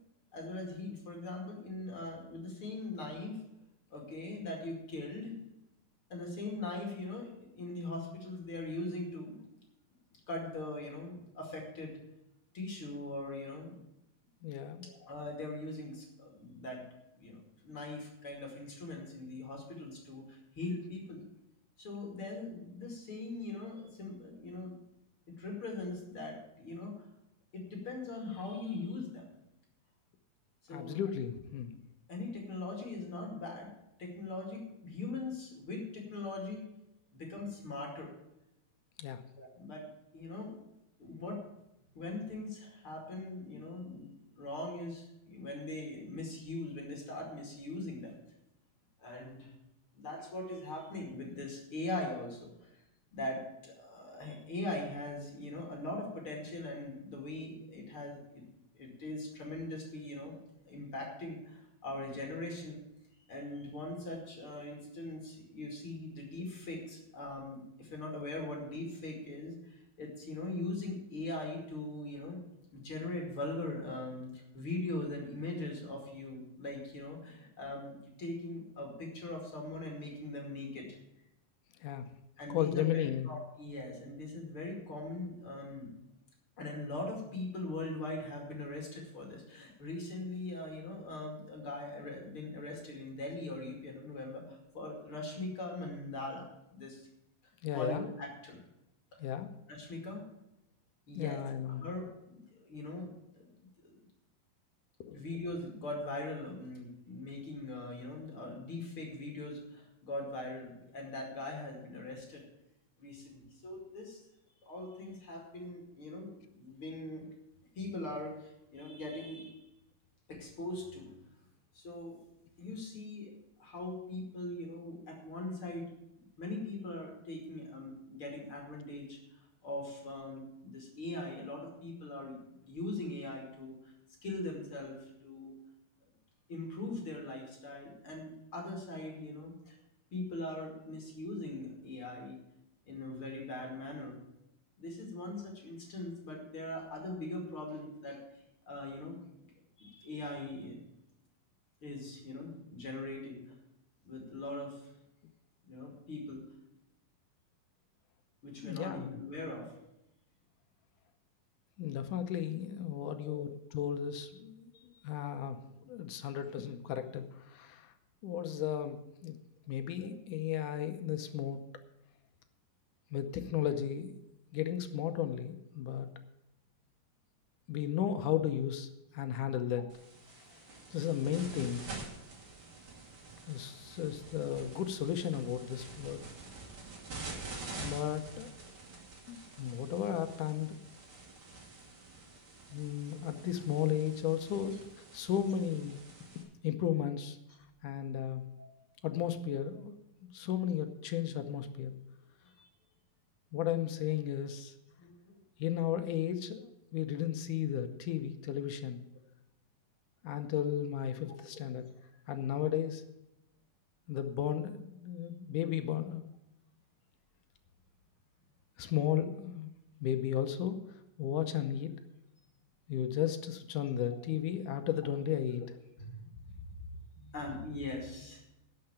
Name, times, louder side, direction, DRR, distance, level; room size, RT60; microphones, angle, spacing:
voice 1, 0.3-3.4 3.9-5.4 6.1-9.4 10.3-12.0 12.5-13.8 14.8-16.9 17.1-21.2 21.8-24.8 25.3-27.1 27.5-29.2 30.7-31.0 31.7-31.8 32.1-33.7 34.0-36.6 37.1-38.1 39.4-39.9 40.1-40.6 41.0-41.5 41.9-48.1 49.0-49.5 49.9-52.8 53.1-58.5 58.7-60.4 60.7-62.8 63.3-72.4 72.7-81.0 82.4-85.9 86.6-97.1 97.7-98.6 99.1-99.2 99.7-100.2 101.1-104.0 105.1-112.4 113.0-114.2 114.6-117.3 117.7-119.6 120.3-121.2 121.7-122.2 122.6-129.2 129.6-133.9 134.2-135.6 136.5-139.8 140.1-142.4 142.9-144.2 144.8-148.2 148.7-149.5 149.8-150.8 151.8-153.5 154.0-154.9 155.6-156.5 158.4-159.7 163.2-163.4 164.7-165.0 170.0-170.1 198.6-198.7 205.0-205.4 211.3-211.5 226.0-226.3 227.1-228.4, left 2 dB, 40° left, 1 dB, 2.9 m, -41 dB
voice 2, 14.4-14.9 30.7-31.7 39.0-39.2 81.8-82.1 82.5-83.3 97.6-98.1 99.2-99.5 101.2-101.8 105.0-105.2 158.6-159.2 161.8-164.7 165.0-165.6 165.9-167.9 168.2-169.4 169.7-171.6 173.1-174.2 174.5-176.1 177.7-178.9 179.1-179.9 180.9-181.8 183.5-186.2 187.8-188.5 189.3-190.8 192.7-196.0 196.6-197.4 197.8-198.4 199.0-200.0 200.3-201.9 203.5-204.7 205.6-209.0 210.2-211.8 212.3-213.0 214.1-216.2 218.8-219.7 220.0-220.8 221.2-221.9 222.9-225.6, left 10 dB, 75° left, 9 dB, 2.1 m, -34 dB
sound 1, 179.9-196.4, right 3 dB, 40° right, 3.2 m, -48 dB
11.5 x 6.7 x 8.8 m, 0.87 s
omnidirectional pair, 4.0 m